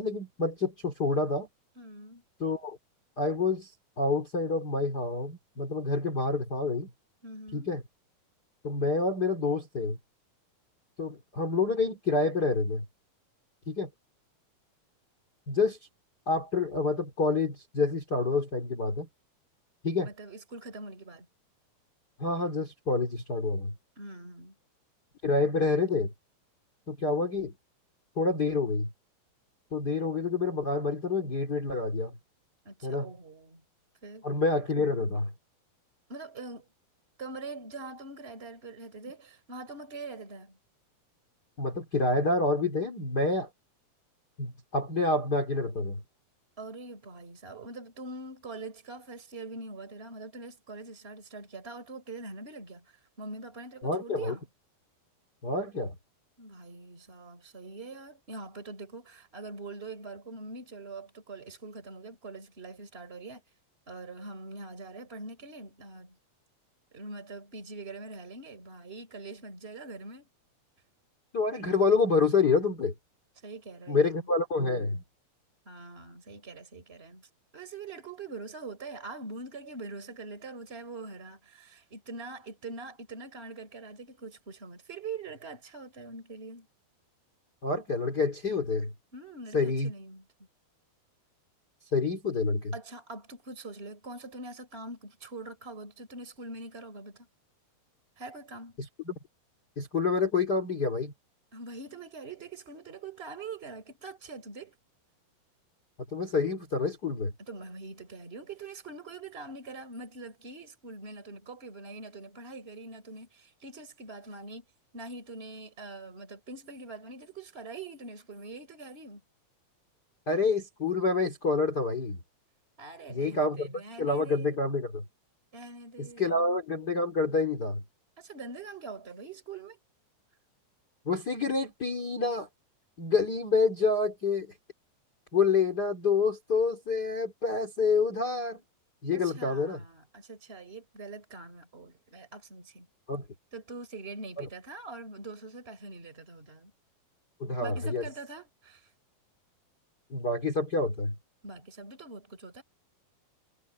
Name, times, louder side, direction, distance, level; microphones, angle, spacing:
voice 1, 0.0-1.5 2.4-2.8 3.2-3.7 4.0-6.9 7.5-7.8 8.6-10.0 11.0-12.8 13.7-13.9 15.5-15.8 16.3-19.1 19.8-20.1 22.2-23.7 25.2-26.1 26.9-27.5 28.2-28.9 29.7-32.2 32.8-33.1 34.2-35.3 41.6-43.5 44.4-46.0 53.8-54.3 55.4-55.9 71.3-72.9 73.9-75.0 87.6-88.9 89.5-89.9 91.9-92.7 99.1-99.2 99.8-101.1 106.1-107.3 120.3-122.2 123.1-123.7 124.0-125.0 126.0-127.8 131.0-132.5 133.0-134.5 135.3-138.6 139.0-139.8 143.1-143.2 144.4-144.5 147.4-148.1 150.1-151.1, left 3 dB, 30° left, 2.9 m, -28 dB
voice 2, 1.8-2.2 7.2-7.7 20.0-21.3 24.0-24.6 32.6-33.6 34.0-34.3 36.1-36.7 37.2-40.6 46.6-52.9 53.2-54.4 56.4-63.4 63.9-66.2 66.9-70.3 73.4-74.3 75.7-86.7 89.1-90.3 92.7-97.3 98.2-98.8 101.5-104.8 107.4-114.6 114.9-119.2 122.8-124.6 125.5-126.6 128.2-129.8 139.1-142.9 143.5-146.7 147.6-148.9 151.4-152.6, right 3 dB, 15° right, 3.8 m, -43 dB
omnidirectional pair, 4.5 m